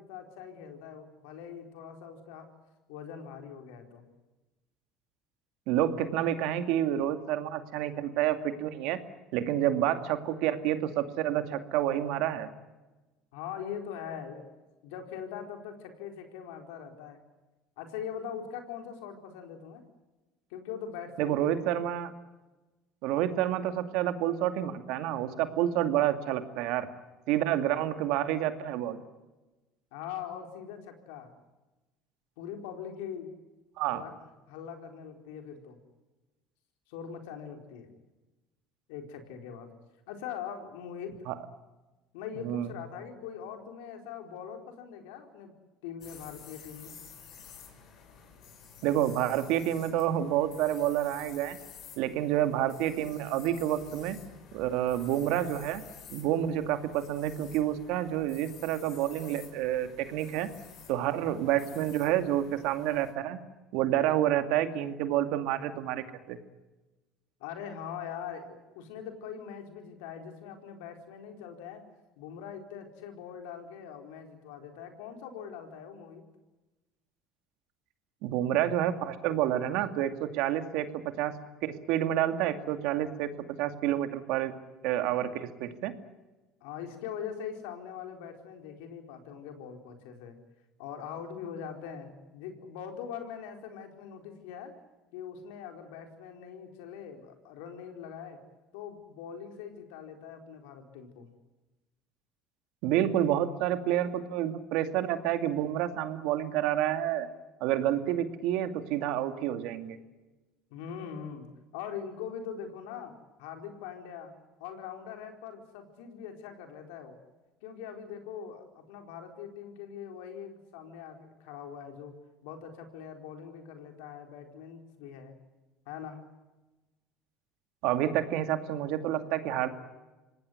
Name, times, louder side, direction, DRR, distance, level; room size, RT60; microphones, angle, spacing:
voice 1, 0.0-2.5 2.9-4.0 13.3-14.5 14.8-17.2 17.8-19.8 20.5-21.6 29.9-31.3 32.4-33.3 33.8-34.1 34.5-35.8 36.9-37.9 38.9-39.7 40.1-41.1 42.1-45.6 45.8-47.0 67.4-71.8 72.2-76.2 86.6-90.4 90.8-94.7 95.1-98.4 98.7-101.3 110.7-111.5 111.7-113.1 113.4-117.2 117.6-122.1 122.4-125.4 125.9-126.2, left 8 dB, 80° left, 5 dB, 4.3 m, -42 dB
voice 2, 5.7-9.0 9.3-12.5 21.2-22.1 23.0-26.9 27.3-29.0 33.8-34.0 41.3-41.4 42.4-42.7 48.8-51.6 52.0-54.2 54.5-55.8 56.1-60.5 60.9-63.4 63.7-66.4 78.2-80.9 81.2-81.3 81.6-83.3 83.6-84.5 84.8-85.9 102.8-107.3 107.6-110.0 127.8-129.7, right 12 dB, 70° right, 8 dB, 2.3 m, -29 dB
sound 1, 46.0-63.1, left 7 dB, 60° left, 6.6 m, -51 dB
25.5 x 19.0 x 9.8 m, 1.1 s
supercardioid pair, 80°, 0 cm